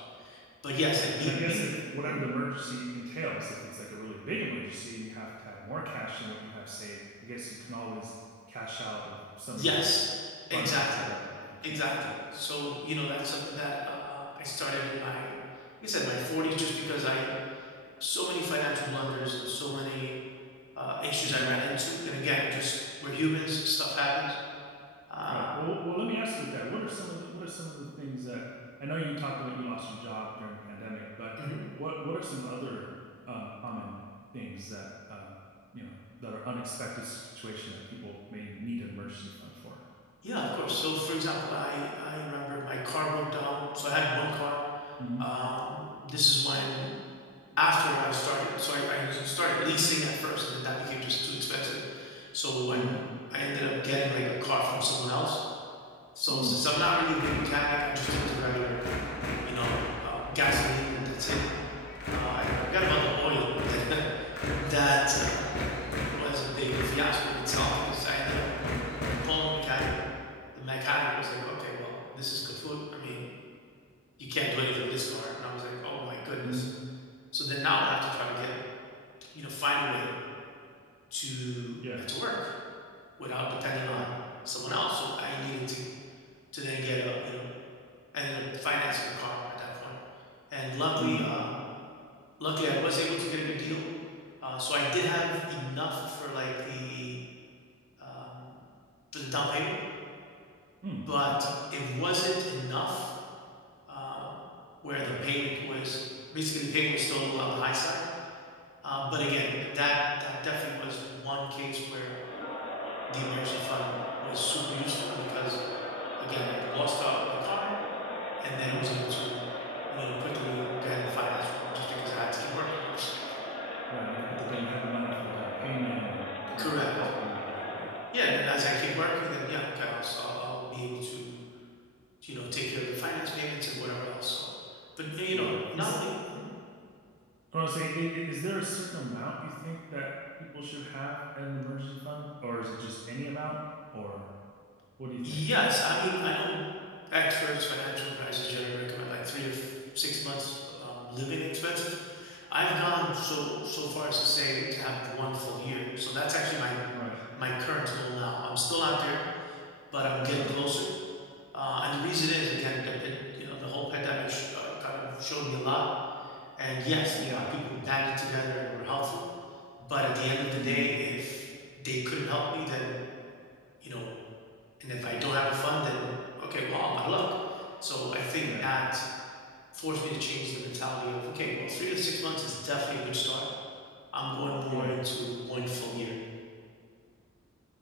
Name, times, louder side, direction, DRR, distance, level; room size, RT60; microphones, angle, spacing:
voice 1, 0.2-1.6 2.0-2.1 9.6-10.1 10.5-10.9 11.6-15.4 15.8-17.3 18.0-20.2 20.7-24.4 25.1-25.6 31.4-31.6 40.2-46.9 47.6-53.0 53.3-55.4 56.1-58.8 59.4-61.4 62.1-65.5 66.1-68.4 69.2-69.9 70.6-73.3 74.2-76.6 77.3-78.5 79.3-80.1 81.1-81.8 82.1-82.5 83.2-84.1 84.4-85.8 86.5-87.5 88.1-90.0 90.5-91.5 92.4-93.9 94.4-97.2 98.0-98.5 99.1-99.7 101.1-101.3 101.7-103.1 103.9-104.4 104.8-106.0 106.3-108.0 108.8-112.1 113.1-113.9 114.2-115.6 116.2-117.7 118.4-119.4 119.9-123.1 126.6-126.9 128.1-131.4 132.2-134.5 135.0-136.4 145.2-146.6 147.1-156.8 157.4-159.6 159.9-160.9 161.5-165.8 166.2-169.2 169.8-171.5 171.8-173.0 173.8-174.1 174.8-179.0 179.7-183.4 184.1-186.2, left 1 dB, 80° left, -3 dB, 1.5 m, -31 dB
voice 2, 1.0-8.1 8.5-9.8 10.5-11.2 11.6-12.1 21.2-21.5 25.3-28.5 28.8-31.3 31.8-32.9 33.3-34.0 34.3-35.4 35.7-39.8 45.0-45.3 52.7-53.0 56.3-56.5 62.5-62.7 76.4-76.7 81.8-82.1 83.9-84.1 91.0-91.3 100.8-101.5 105.0-105.2 118.6-118.9 123.9-128.0 135.3-136.0 137.5-140.1 140.4-143.6 143.9-144.3 145.0-145.4 156.9-157.2 160.3-160.5 167.2-167.5 170.6-170.9 178.4-178.7 184.7-184.9, right 1 dB, 40° right, -3 dB, 0.5 m, -37 dB
sound 1, 56.7-69.9, left 1 dB, 50° left, 0.8 m, -35 dB
Crowd, 112.0-128.3, left 1 dB, 30° left, 0.8 m, -37 dB
8.9 x 5.4 x 2.7 m, 2.2 s
head